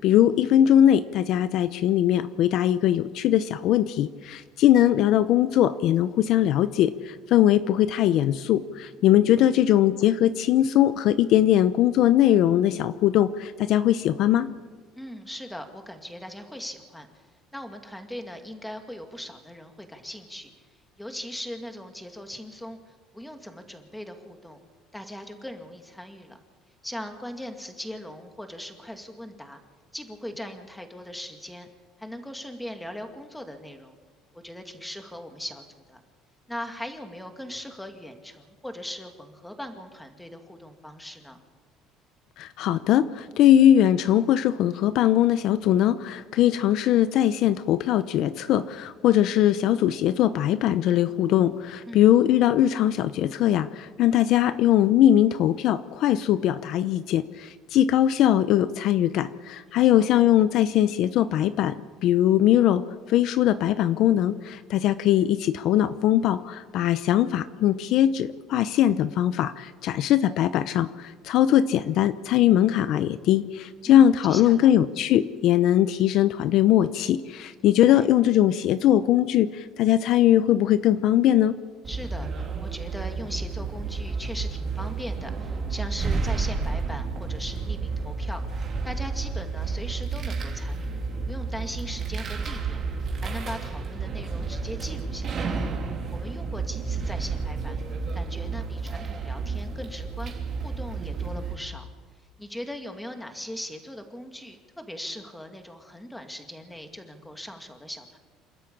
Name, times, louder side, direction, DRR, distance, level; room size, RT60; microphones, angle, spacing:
voice 1, 0.0-14.5 42.4-61.8 62.0-62.8 63.1-81.5, left 11 dB, 60° left, 13 dB, 0.7 m, -21 dB
voice 2, 9.0-9.5 15.0-17.1 17.5-20.7 21.0-24.6 24.9-26.4 26.8-29.6 29.9-31.7 32.0-33.9 34.3-36.0 36.5-41.4 51.9-52.0 59.6-60.1 73.9-74.7 77.6-78.1 81.9-90.9 91.3-92.8 93.2-95.5 96.1-97.8 98.1-100.3 100.6-101.9 102.4-108.2, left 1 dB, 5° left, 5 dB, 2.2 m, -39 dB
sound 1, 81.8-101.6, right 4 dB, 35° right, 3.3 m, -31 dB
28.0 x 12.5 x 8.7 m, 1.5 s
cardioid pair, 140°, 0 cm